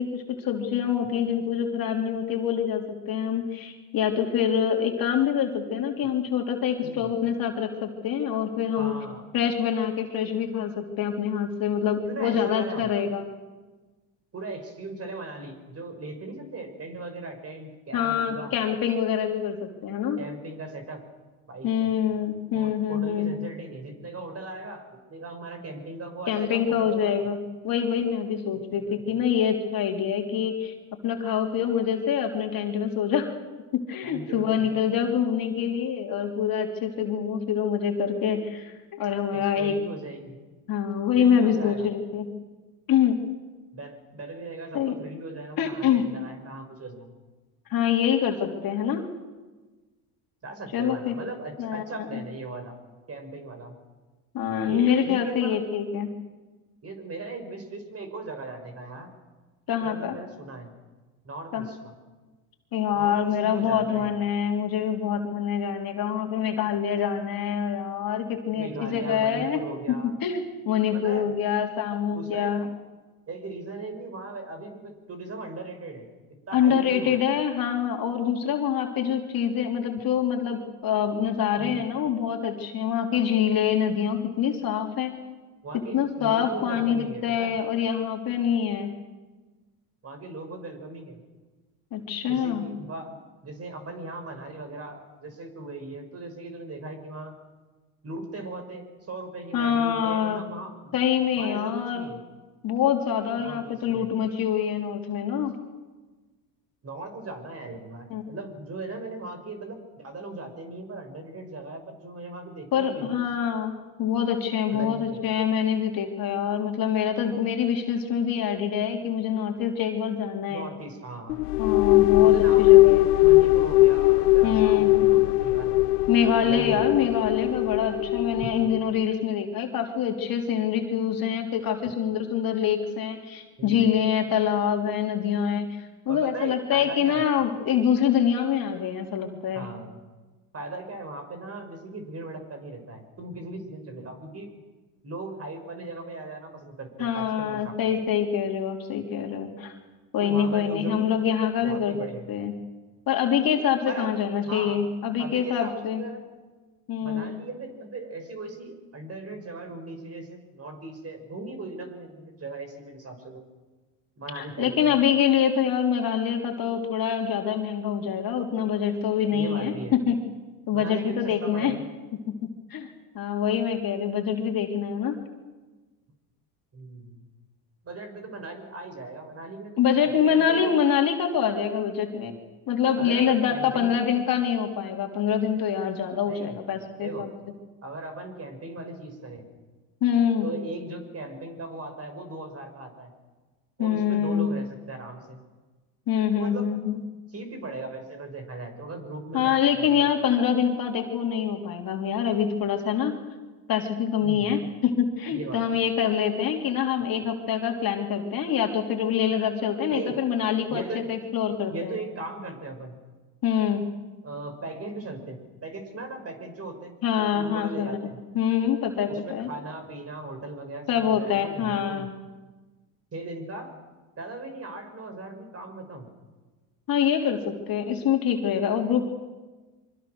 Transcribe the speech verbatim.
कुछ-कुछ सब्जियाँ होती हैं जिनको जो खराब नहीं होती वो ले जा सकते हैं हम। या तो फिर एक काम भी कर सकते हैं ना कि हम छोटा-सा एक हुँ, स्टॉक अपने साथ रख सकते हैं और फिर हम हाँ, फ्रेश बना के फ्रेश भी खा सकते हैं अपने हाथ से मतलब क्यों ना वो ऐसा ज़्यादा करें अच्छा हम, रहेगा। पूरा एक्सट्रीम चले मनाली, जो लेके नहीं चलते टेंट वगैरह, टेंट, कैंप हाँ, पूरा, कैंपिंग वगैरह भी कर सकते हैं ना? कैंपिंग का सेटअप बाइक पे। हुँ, हो, हुँ, हुँ, होटल की हुँ। झंझट ही नहीं, जितने का होटल आएगा उतने का हमारा कैंपिंग का वो आ जाएगा, कैंपिंग का फूड हो का जाएगा। वही वही मैं भी सोच रही थी कि ना ये अच्छा आइडिया है कि अपना खाओ पियो मजे से अपने टेंट में सो जाओ टेंट में सुबह सो निकल जाओ, जाओ घूमने के लिए और पूरा अच्छे से घूमो फिरो मजे करके और हमारा एक एक्सप्लोरिंग हो जाएगी, हाँ वही थ्रिल मैं भी भी हो सोच जाएगा, रही थी डर डर भी रहेगा सबको, सही थ्रिल भी हो जाएगा, कहाँ टेंट लगाए कहाँ कुछ हो जाए। हाँ यही कर सकते हैं ना। जा सकते हैं चलो वाला, फिर मतलब अच्छा अच्छा हाँ प्लान है ये वाला, कैंपिंग वाला। हाँ ये मेरे ख्याल ठीक है, से पर ये ठीक है। ये तो मेरा एक विश लिस्ट में एक और जगह जाने का यार, वो कहाँ मतलब का? मैंने सुना है, नॉर्थ कहाँ? ईस्ट का। यार नॉर्थ ईस्ट मेरा मेरे को बहुत जाना है। मन है, मुझे भी बहुत मन है जाने का वहां पे मेघालय जाना है यार कितनी अच्छी मेघालय, जगह है मणिपुर हो गया, पता मणिपुर है, हो गया सामू हो उसका गया। एक एक रीजन है कि वहाँ अभी टूरिज्म अंडररेटेड है, इतना हाइप नहीं हुआ अंडररेटेड है। है हाँ और दूसरा वहां पे जो चीजें मतलब जो मतलब अ, नजारे हैं हम्म, ना वो बहुत अच्छे हैं वहां की झीलें नदियां कितनी साफ है। वहाँ के कितना लोग साफ बहुत पानी वेलकमिंग है, दिखता पता है। है और यहाँ पे नहीं है। वहाँ के लोग बहुत वेलकमिंग है। अच्छा जैसे कि वह, जैसे अपन यहाँ मनाली वगैरह जैसे तू गई है, तो जैसे कि तूने देखा है कि वहाँ लूटते बहुत है, सौ रुपए की बैग दे दिए, हाँ मतलब वहाँ सही में वहाँ ऐसा कुछ यार नहीं है। बहुत ज्यादा यहाँ नॉर्थ पे तो ईस्ट में, लूट मची हुई है नॉर्थ में ना। नॉर्थ तो जाना है यार एक बार, हम्म। मतलब जो है ना, मैंने वहाँ की, मतलब ज्यादा लोग जाते नहीं है पर अंडररेटेड जगह है, पर जो मैंने वहाँ की देखी है पर ना वीडियोस, हाँ बहुत अच्छे हैं अलग बहुत ही अच्छे है। हैं मैंने भी देखा यार मतलब मेरा तो मेरी विश लिस्ट में भी एडेड है कि मुझे नॉर्थ ईस्ट एक बार जाना है। नॉर्थ ईस्ट, हाँ, हाँ बहुत तूने अच्छी नाम लिया जगह है। ना, मणिपुर हो गया, फिर असम हो हम्म गया, मेघालय, मेघालय मेघालय हो यार गया। मेघालय का बड़ा अच्छा मैंने इन दिनों रील्स में देखा है काफी अच्छे सीनरिक व्यूज हैं कि काफी सुंदर सुंदर लेक्स हैं हम्म, झीलें हैं तालाब हैं नदियां हैं और मतलब पता ऐसा है लगता है फायदा कि क्या ना है, एक दूसरी दुनिया में आ गए हैं ऐसा लगता है। हाँ, फायदा क्या है वहां पे ना, जैसे कि भीड़ भड़कता नहीं रहता है, तुम किसी भी सीजन चले जाओ, क्योंकि लोग हाइप वाली जगह पे जाना पसंद करते हैं आजकल के हाँ हिसाब सही से। सही कह रहे हो आप सही कह रहे हो। तो कोई नहीं वहां का कोई नहीं टूरिज्म हम लोग यहाँ का भी बहुत कर ही बढ़िया सकते है। हैं। पर अभी के हिसाब से पर कहाँ अब, जाना चाहिए हाँ, अभी के अभी के हिसाब हिसाब से से अगर हम्म मनाली या फिर फिर ऐसी कोई सी अंडररेटेड जगह ढूंढनी चाहिए, जैसे नॉर्थ ईस्ट है, होंगी कोई ना कोई अंडररेटेड जगह ऐसी मेरे हिसाब से तो, मनाली टाइप लेकिन में। अभी के लिए तो यार मेघालय का तो थोड़ा ज्यादा महंगा हो जाएगा उतना बजट तो अभी ये नहीं बात है भी है, तो बजट मनाली भी कहीं तो सस्ता देखना है। पड़ेगा। हाँ वही मैं कह रही हूँ बजट भी देखना है ना। बजट में तो मनाली आ ही जाएगा, मनाली में तो बजट कैंपिंग तो, मनाली मनाली का तो आ जाएगा बजट में मतलब अगर लेह अपन लद्दाख का कैंपिंग, पंद्रह दिन का नहीं हो पाएगा पंद्रह दिन तो यार ज्यादा हो नहीं, जाएगा पैसों के देखो, हिसाब से। अगर अपन कैंपिंग वाली चीज करें, हम्म तो एक जो कैंपिंग का वो आता है वो दो हजार का आता है, और उसमें दो हम्म लोग रह सकते हैं आराम से। हम्म तो हम्म मतलब हम्म हम्म। चीप ही पड़ेगा वैसे, अगर देखा जाए तो, अगर ग्रुप में हाँ जाना है लेकिन अपन। यार पंद्रह दिन का देखो नहीं हो पाएगा यार अभी थोड़ा सा ना पैसों की कमी है हम्म, ये तो बात हम भी ये है। कर लेते हैं कि ना हम एक हफ्ते का प्लान करते हैं या तो फिर लेह लद्दाख चलते हैं नहीं तो नहीं, फिर मनाली को ये तो अच्छे से एक्सप्लोर ये करते तो हैं। एक काम करते हैं अपन, हम्म पैकेज पे चलते हैं, पैकेज सुना है ना, पैकेज जो होते हैं जो हाँ टूर हाँ वाले ले सुना है जाते हैं, हम्म पता है पता उसमें है खाना पीना होटल वगैरह सब सब हो होता है जाएगा, कोई झंझट नहीं, हाँ। छह दिन का, ज्यादा भी नहीं, आठ नौ हजार में काम खत्म। हाँ ये कर सकते हैं इसमें ठीक रहेगा और ग्रुप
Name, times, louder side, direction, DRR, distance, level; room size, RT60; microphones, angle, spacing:
voice 1, 0.0-9.0 9.3-13.3 17.9-20.2 21.6-23.3 26.3-27.4 27.6-30.7 31.0-33.3 33.7-39.8 40.7-42.3 42.9-43.2 44.7-44.9 45.6-46.0 47.7-49.0 50.7-51.1 51.6-51.8 54.3-56.1 59.7-60.2 61.5-61.7 62.7-69.6 69.9-70.0 70.2-72.7 76.5-85.2 85.7-88.9 91.9-92.6 99.5-100.4 100.9-102.0 102.6-105.5 108.1-108.2 112.7-113.7 114.0-120.7 121.6-123.0 124.4-124.9 126.1-139.7 147.0-149.7 150.1-151.9 152.3-152.5 153.1-156.0 156.9-157.3 164.3-170.2 170.7-171.7 172.7-172.9 173.1-175.2 179.8-182.3 182.7-187.3 190.0-190.5 193.8-194.5 196.1-197.1 199.3-203.1 203.7-212.0 213.4-213.8 217.0-218.0 218.3-219.5 220.9-222.1 226.9-229.0, left 8 dB, 50° left, 2 dB, 3.3 m, -25 dB
voice 2, 8.8-9.3 12.1-12.9 14.3-18.5 20.2-21.1 21.5-21.9 22.5-27.2 28.7-29.2 34.0-34.8 39.3-40.4 41.1-41.9 43.7-47.1 50.4-52.8 53.1-53.7 54.7-55.6 56.8-59.1 59.8-60.7 61.2-61.9 62.9-64.3 68.5-70.2 70.9-71.4 72.1-72.6 73.3-76.1 76.5-77.2 81.6-81.8 85.6-87.6 90.0-91.2 92.2-97.3 98.0-100.9 101.4-102.2 103.4-104.1 106.8-113.2 114.7-115.3 120.5-121.4 122.2-122.9 123.2-126.1 126.4-126.9 128.4-128.5 133.6-133.9 136.1-137.2 139.5-140.0 140.5-144.5 145.0-147.8 150.2-151.1 151.6-152.3 153.9-154.2 154.4-154.8 155.2-156.2 157.0-163.4 164.2-165.0 169.3-170.0 170.7-171.9 176.7-177.2 177.8-180.8 183.0-183.9 186.2-186.6 187.0-187.3 187.8-189.5 190.4-193.1 193.8-195.4 196.3-196.7 197.3-200.1 204.2-204.5 205.3-205.8 209.9-210.2 210.7-211.1 211.7-212.9 214.2-218.2 219.1-222.1 223.1-223.7 224.2-226.1, right 2 dB, 30° right, 7 dB, 5.7 m, -38 dB
sound 1, 121.3-128.9, left 19 dB, 85° left, 0.7 m, -19 dB
25.0 x 24.5 x 6.6 m, 1.3 s
hypercardioid pair, 80°, 45 cm